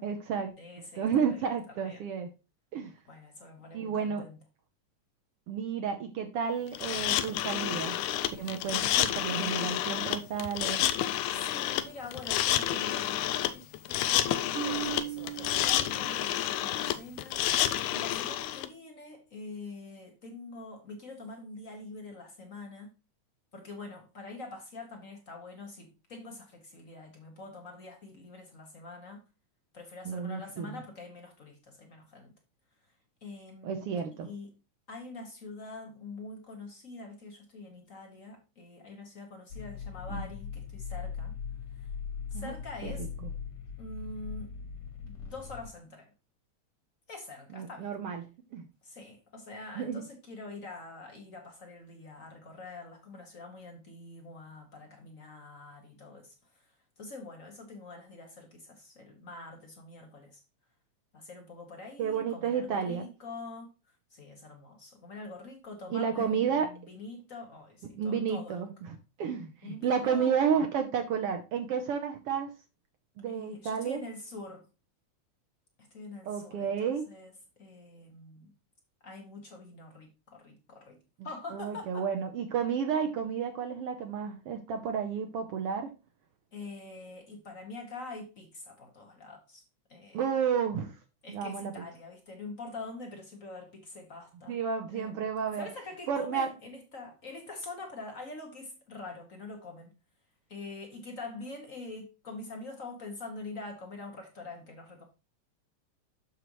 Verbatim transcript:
Exacto, Ese es el revés exacto, así también. es. Bueno, eso me pone Y muy bueno, contenta. mira, ¿y qué tal eh, tus salidas? Que me cuentes si por lo general siempre sales. Sí, mira, bueno, eh, últimamente empezó bastante tranqui, mañana salgo con la cena. La semana que viene eh, tengo, me quiero tomar un día libre en la semana, porque bueno, para ir a pasear también está bueno, si tengo esa flexibilidad de que me puedo tomar días di- libres en la semana, prefiero hacérmelo a la semana Buenísimo, porque hay menos turistas, hay menos gente. es Em, cierto. y hay una ciudad muy conocida, viste que yo estoy en Italia, eh, hay una ciudad conocida que se llama Bari, que estoy cerca. Ay, Cerca qué es rico. mm, dos horas en tren. Es cerca, está bien. Normal. Sí, o sea, entonces quiero ir a, ir a pasar el día, a recorrerla. Es como una ciudad muy antigua para caminar y todo eso. Entonces, bueno, eso tengo ganas de ir a hacer quizás el martes o miércoles. Hacer un poco por Qué ahí, bonita es comer algo Italia. rico. Sí, es hermoso. Comer algo rico, Y la tomarme comida, un vinito. Ay, sí, un todo, todo vinito. rico. Un La comida vino. es espectacular. ¿En qué zona estás de eh, yo estoy en Italia? el sur. Estoy en el Ok. sur, entonces eh, hay mucho vino rico, rico, rico. Oh, qué bueno. ¿Y comida? ¿Y comida cuál es la que más está por allí popular? Eh, y para mí acá hay pizza por todos lados. Eh, Uf, es que amo es la pizza. Italia, ¿viste? No importa dónde, pero siempre va a haber pizza y Sí, pasta. va- siempre va Em, a ¿sabes haber. acá qué Por, me comen ha- en esta, en esta zona? Para, hay algo que es raro, que no lo comen. Eh, y que también eh, con mis amigos estamos pensando en ir a comer a un restaurante que nos recomendó.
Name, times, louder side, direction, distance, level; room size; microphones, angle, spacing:
voice 1, 0.0-0.5 0.9-2.3 2.7-2.9 3.7-4.2 5.5-8.0 8.4-10.8 30.0-30.8 33.6-34.3 40.1-40.2 42.3-42.5 42.8-43.1 47.5-48.6 49.7-50.0 62.0-63.0 65.9-66.7 67.9-72.5 73.2-74.0 76.3-77.1 81.5-85.9 90.1-90.9 91.3-91.8 94.5-95.7 96.1-96.5, right 7 dB, 70° right, 1.5 m, -31 dB
voice 2, 0.6-1.5 1.8-2.0 3.1-4.4 9.3-9.9 11.3-22.9 23.5-29.2 29.7-32.3 33.2-34.5 34.9-41.3 41.7-41.9 42.3-43.1 43.8-44.5 45.0-46.1 47.1-48.0 48.8-56.7 57.0-60.4 61.1-63.7 64.1-68.6 69.6-70.4 73.3-74.7 75.8-78.5 79.0-82.1 86.5-89.6 89.9-90.3 91.2-94.6 94.9-95.3 95.6-99.9 100.5-105.0, left 3 dB, 50° left, 0.9 m, -45 dB
sound 1, 6.7-18.7, left 12 dB, 85° left, 1.9 m, -29 dB
Marimba xylophone, 14.5-16.6, right 12 dB, 50° right, 1.9 m, -38 dB
sound 2, 39.5-45.7, left 6 dB, 65° left, 2.7 m, -40 dB
7.6 x 6.7 x 3.1 m
omnidirectional pair, 3.3 m